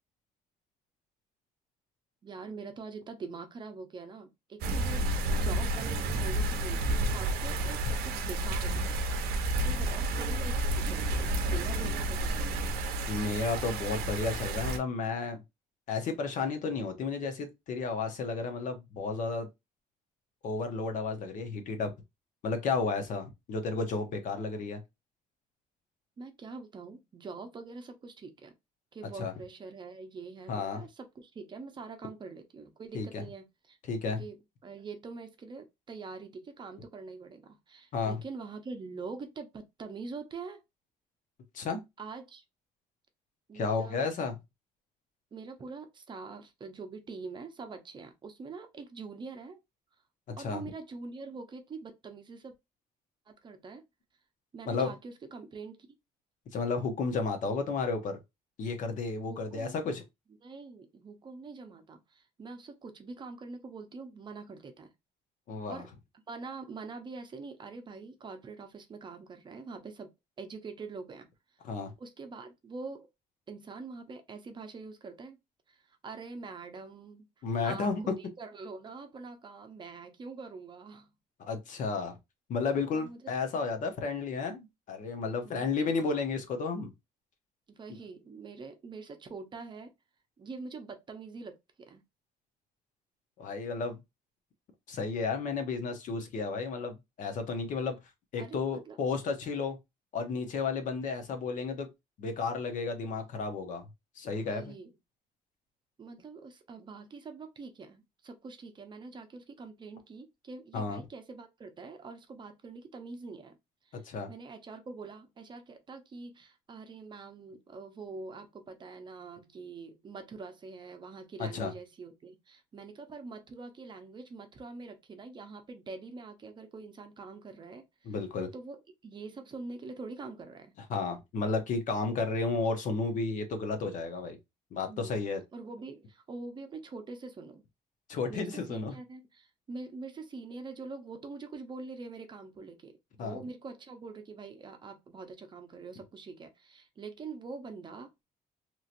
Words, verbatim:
यार मेरा तो आज इतना दिमाग खराब हो गया ना। एक तो वो जॉब वाले दिन बोली थी मेरी कि आपको तो सब कुछ देखा होगा। ये बताओ तेरी लाइफ कैसी चल रही है? मेरा बोलना कैसा चल रहा है? मेरा तो बहुत बढ़िया चल रहा है। मतलब मैं ऐसी परेशानी तो नहीं होती मुझे जैसी तेरी आवाज़ से लग रहा है। मतलब बहुत ज़्यादा ओवरलोड आवाज़ लग रही है, हीटेड अप। मतलब क्या हुआ ऐसा जो तेरे को जॉब बेकार लग रही है? मैं क्या बताऊँ, जॉब वगैरह सब कुछ ठीक है कि अच्छा। वर्क प्रेशर है, ये है वो है, हाँ। सब कुछ ठीक है, मैं सारा काम कर लेती हूँ, कोई ठीक दिक्कत है। नहीं है। ठीक है। कि अ, ये तो मैं इसके लिए तैयार ही थी कि काम तो करना ही पड़ेगा। हाँ। लेकिन वहां के लोग इतने बदतमीज होते हैं। अच्छा। आज क्या हो मेरा गया ऐसा? मेरा पूरा स्टाफ जो भी टीम है सब अच्छे हैं, उसमें ना एक जूनियर है। और अच्छा। वो मेरा जूनियर होके इतनी बदतमीजी से बात करता है। मैंने मतलब जाके उसकी कंप्लेंट की। अच्छा, मतलब हुक्म जमाता होगा तुम्हारे ऊपर, ये कर दे वो कर दे हुकुम ऐसा कुछ? नहीं, हुकुम नहीं जमाता। मैं उससे कुछ भी काम करने को बोलती हूँ, मना कर देता है। और वाह। मना मना भी ऐसे नहीं, अरे भाई कॉर्पोरेट ऑफिस में काम कर रहा है, वहां पे सब एजुकेटेड लोग हैं। हाँ। उसके बाद वो इंसान वहां पे ऐसी भाषा यूज करता है। अरे मैडम, आप मैडम। खुद ही कर लो ना अपना काम, मैं क्यों करूंगा? अच्छा। मतलब बिल्कुल मुझे ऐसा हो जाता है, फ्रेंडली है। अरे मतलब फ्रेंडली भी नहीं बिल्कुल बोलेंगे इसको तो हम। वही, मेरे मेरे से छोटा है, ये मुझे बदतमीजी लगती है। भाई मतलब सही है यार, मैंने बिजनेस चूज किया भाई। मतलब ऐसा तो नहीं कि मतलब एक अरे तो मतलब पोस्ट अच्छी लो और नीचे वाले बंदे ऐसा बोलेंगे तो बेकार लगेगा, दिमाग खराब होगा। सही कहा है। वही, मतलब उस अ, बाकी सब लोग ठीक है, सब कुछ ठीक है। मैंने जाके उसकी कंप्लेंट की कि ये भाई हाँ। कैसे बात करता है और इसको बात करने की तमीज नहीं है। अच्छा। मैंने एचआर को बोला, एचआर कहता कि अरे मैम, अ, वो आपको पता है ना कि मथुरा से है, वहाँ की अच्छा। लैंग्वेज ऐसी होती है। मैंने कहा पर मथुरा की लैंग्वेज मथुरा में रखे ना, यहाँ पे दिल्ली में आके अगर कोई इंसान काम कर रहा है बिल्कुल। तो वो ये सब सुनने के लिए थोड़ी काम कर रहा है। हाँ मतलब कि काम कर रहे हूँ और सुनूं भी, ये तो गलत हो जाएगा भाई। बात तो सही है। हम्म, और वो भी और वो भी अपने छोटे से सुनो। छोटे मेरे से से सुनो। सीनियर है, मे, मेरे से सीनियर है जो लोग, वो तो मुझे कुछ बोल नहीं रहे मेरे काम को लेके। वो हाँ। मेरे को अच्छा बोल रहे कि भाई आ, आप बहुत अच्छा काम कर रहे हो, सब कुछ ठीक है। लेकिन वो बंदा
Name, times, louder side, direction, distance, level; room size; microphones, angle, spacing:
voice 1, 2.2-9.0 9.6-12.8 26.2-28.5 28.9-33.8 34.0-40.6 42.0-42.4 43.5-44.1 45.3-49.6 50.4-52.5 53.3-53.8 54.5-55.9 59.3-59.8 60.4-64.9 65.7-65.9 66.1-71.3 72.0-73.1 73.5-75.4 75.7-77.3 77.6-81.1 82.9-83.3 85.4-86.2 87.7-89.9 90.4-92.0 98.4-99.0 104.3-104.9 106.0-113.6 113.8-128.1 128.5-130.7 134.9-135.2 135.5-137.6 138.3-148.2, right 4 dB, 30° right, 0.6 m, -44 dB
sound 1, 4.6-14.8, right 1 dB, 90° right, 0.7 m, -30 dB
voice 2, 13.1-15.4 15.9-19.5 20.4-21.9 22.4-24.8 29.2-29.3 30.5-30.8 32.9-33.2 33.9-34.2 37.9-38.2 41.5-41.8 43.5-44.4 50.4-50.6 54.7-54.9 56.5-58.2 58.6-60.0 65.5-65.8 71.6-71.9 77.4-78.0 81.4-82.2 82.5-86.9 93.4-94.0 94.9-98.0 98.3-99.8 100.1-101.9 102.2-103.8 104.2-104.7 110.7-111.0 114.0-114.3 121.4-121.7 128.0-128.5 130.9-134.4 134.7-135.4 138.1-138.9 143.2-143.4, left 4 dB, 55° left, 0.8 m, -32 dB
3.0 x 2.8 x 2.5 m
cardioid pair, 140°, 16 cm